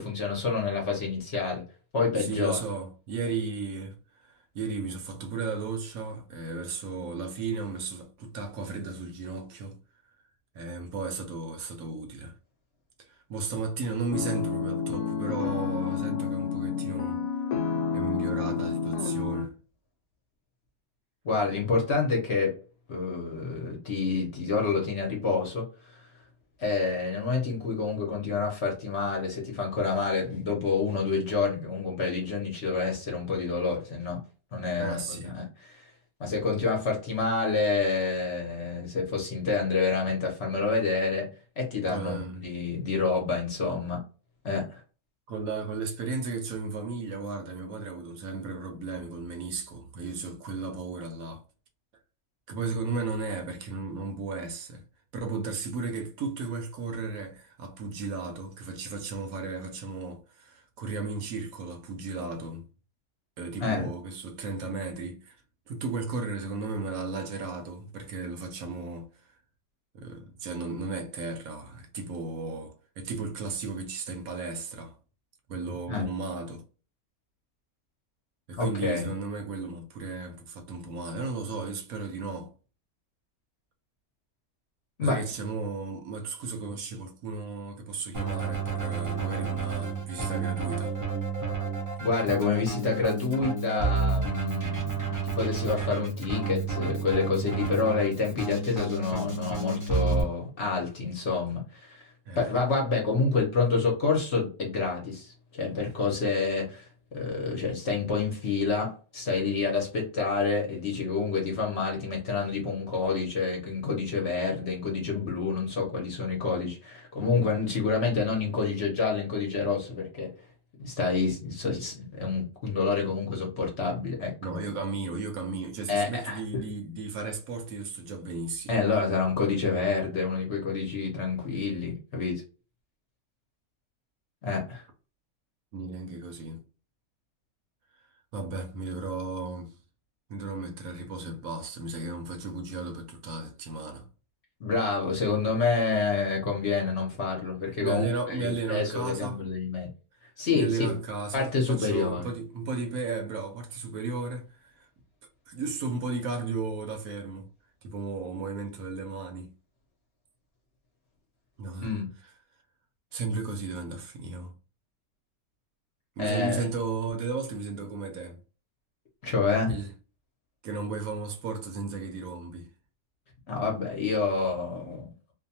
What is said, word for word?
funziona solo nella fase iniziale, poi Sì, lo peggiora. so, ieri, ieri mi sono fatto pure la doccia e verso la fine ho messo tutta acqua fredda sul ginocchio e un po' è stato, è stato utile. Boh, stamattina non mi sento proprio al top, però sento che un pochettino è migliorata la situazione. Guarda, l'importante è che eh, ti, ti ora lo tieni a riposo e nel momento in cui comunque continuerà a farti male, se ti fa ancora male dopo uno o due giorni, che comunque un paio di giorni ci dovrà essere un po' di dolore, se no non è Eh una sì, cosa, eh. Ma se continua a farti male, eh, se fossi in te andrei veramente a farmelo vedere e ti danno un po' con, di, di roba, insomma. Eh. con la- con l'esperienza che ho in famiglia, guarda, mio padre ha avuto sempre problemi col menisco, e io ho quella paura là. Che poi secondo me non è perché non, non può essere. Però può darsi pure che tutto quel correre a pugilato, che fa- ci facciamo fare, facciamo, corriamo in circolo a pugilato, eh, Eh. tipo che so, trenta metri, tutto quel correre secondo me me l'ha lacerato perché lo facciamo, eh, cioè non, non è terra, è tipo, è tipo il classico che ci sta in palestra, quello Eh. gommato. E Ok. quindi secondo me quello mi ha pure fatto un po' male. Non lo so, io spero di no. Sai che Ma c'è mo... Ma tu scusa, conosci qualcuno che posso chiamare per eh, magari una visita gratuita? guarda, come visita gratuita, mh, ti potresti far fare un ticket, quelle cose lì, però i tempi di attesa sono, sono molto alti, insomma. Pa- Eh, va- Vabbè, comunque il pronto soccorso è gratis, cioè per cose, eh, cioè stai un po' in fila, stai lì ad aspettare e dici che comunque ti fa male, ti metteranno tipo un codice, in codice verde, in codice blu, non so quali sono i codici. Comunque sicuramente non in codice giallo, in codice rosso, perché stai, so- è un, un dolore comunque sopportabile, ecco. no, io cammino, io cammino. Cioè se Eh, smetti di, di- di fare sport io sto già eh, benissimo. allora sarà un codice verde, uno di quei codici tranquilli, capito? Eh. Quindi neanche così. Vabbè, mi dovrò... Mi dovrò mettere a riposo e basta. Mi sa che non faccio pugilato per tutta la settimana. Bravo, secondo me conviene non farlo perché Mi alleno, comunque mi il alleno a peso le gambe lo casa. devi mettere. Mi Sì, alleno a sì, parte casa, faccio un po' superiore. di, un po' di pe- eh, bravo, parte superiore, giusto un po' di cardio da fermo, tipo mo- movimento delle mani. No, Mm. sempre così deve andare a finire. Oh. Mi, sen- mi Eh, sento, delle volte mi sento come te, cioè, che che non puoi fare uno sport senza che ti rompi. no, vabbè, io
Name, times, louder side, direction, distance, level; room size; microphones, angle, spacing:
voice 1, 0.0-1.6 1.9-2.6 21.2-22.5 22.9-26.1 26.6-34.2 34.5-35.9 36.2-41.3 41.6-44.0 44.4-44.8 63.6-63.9 75.9-76.1 78.6-79.1 85.0-85.2 92.0-102.1 102.4-120.3 120.8-124.3 125.9-126.4 128.7-132.4 134.4-134.8 144.6-149.9 150.4-150.9 151.3-152.3 161.8-162.1 166.2-166.7 169.2-169.7 173.5-175.1, left 4 dB, 55° left, 0.9 m, -28 dB
voice 2, 2.2-9.8 10.5-12.4 13.0-17.2 17.9-19.6 34.8-35.3 41.9-42.5 45.3-51.4 52.5-54.8 55.1-62.7 63.4-65.4 65.7-69.1 69.9-75.0 75.5-76.6 78.5-82.5 85.0-91.0 102.3-102.5 124.4-128.8 135.7-136.6 138.3-139.8 140.3-144.1 147.8-149.4 150.5-154.9 155.5-157.5 157.8-159.5 161.6-161.9 163.1-164.5 166.2-168.4 169.7-169.9 170.6-172.7, right 4 dB, 70° right, 0.9 m, -34 dB
sound 1, 14.1-19.4, left 6 dB, 80° left, 1.1 m, -29 dB
Keyboard (musical), 88.1-100.2, right 5 dB, 25° right, 0.4 m, -31 dB
2.6 x 2.2 x 2.7 m
omnidirectional pair, 1.6 m